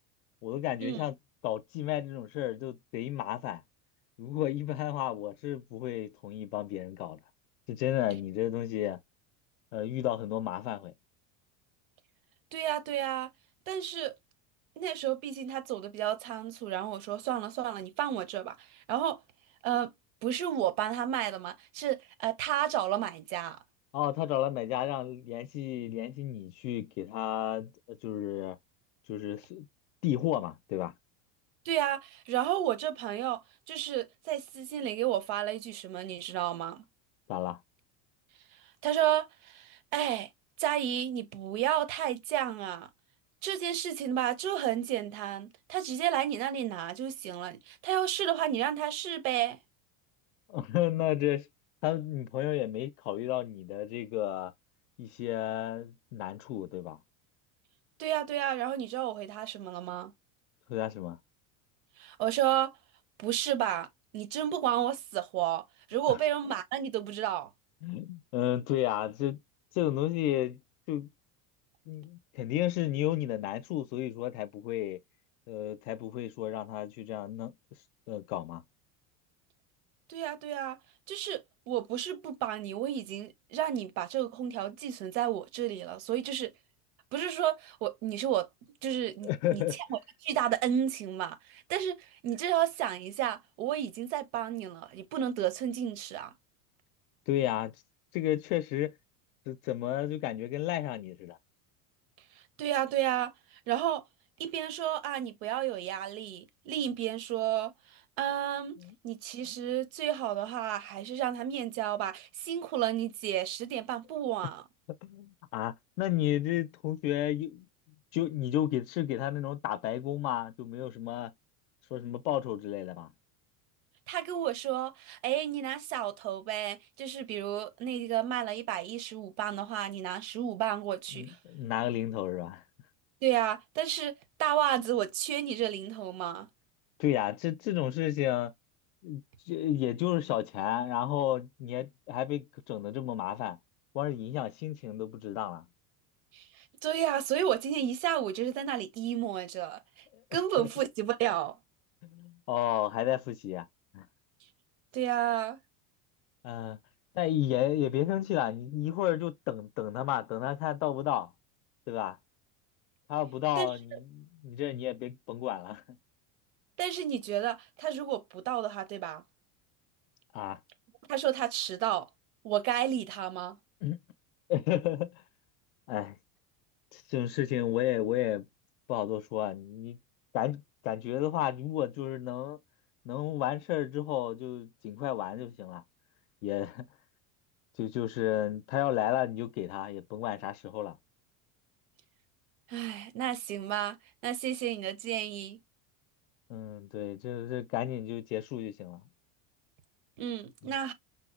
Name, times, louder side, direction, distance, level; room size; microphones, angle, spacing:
voice 1, 0.4-1.1 1.4-3.6 4.2-7.2 7.7-9.0 9.7-10.9 23.9-28.6 29.1-29.7 30.0-30.9 37.3-37.6 50.5-51.5 51.8-54.5 55.0-57.0 60.7-61.2 66.1-66.2 67.8-69.4 69.7-70.6 70.9-71.1 71.9-75.0 75.5-77.5 78.1-78.6 89.2-89.8 97.3-97.7 98.1-98.9 99.5-101.4 108.8-108.9 115.0-117.7 118.1-121.3 121.9-123.1 131.1-132.6 137.0-138.5 139.0-139.2 139.5-143.6 143.9-145.6 150.6-150.7 152.0-153.7 153.9-154.1 156.4-156.8 157.1-161.3 161.9-162.2 163.1-165.8 170.3-170.6 173.8-174.0 174.5-175.2 175.9-176.2 176.9-178.5 178.9-180.0 180.3-182.6 183.1-185.8 186.4-186.8 187.8-190.9 196.5-199.0, left 13 dB, 80° left, 0.5 m, -32 dB
voice 2, 12.5-13.3 13.7-14.1 14.8-19.2 19.6-19.9 20.2-23.6 31.7-33.4 33.7-36.8 38.8-40.3 40.6-42.9 43.4-49.6 58.0-60.1 62.0-62.7 63.2-63.9 64.1-65.6 65.9-67.5 80.1-80.8 81.1-86.5 87.1-88.5 88.8-96.3 102.6-103.3 103.7-104.0 104.4-107.7 108.2-108.8 109.0-114.6 124.1-131.4 133.2-134.1 134.4-136.5 146.3-149.8 150.3-151.6 154.9-155.6 163.6-163.7 166.8-169.2 171.1-172.1 172.4-173.6 192.7-194.0 194.2-195.6 200.2-200.9, right 12 dB, 80° right, 0.7 m, -32 dB
5.5 x 2.1 x 2.4 m
supercardioid pair, 140°, 42 cm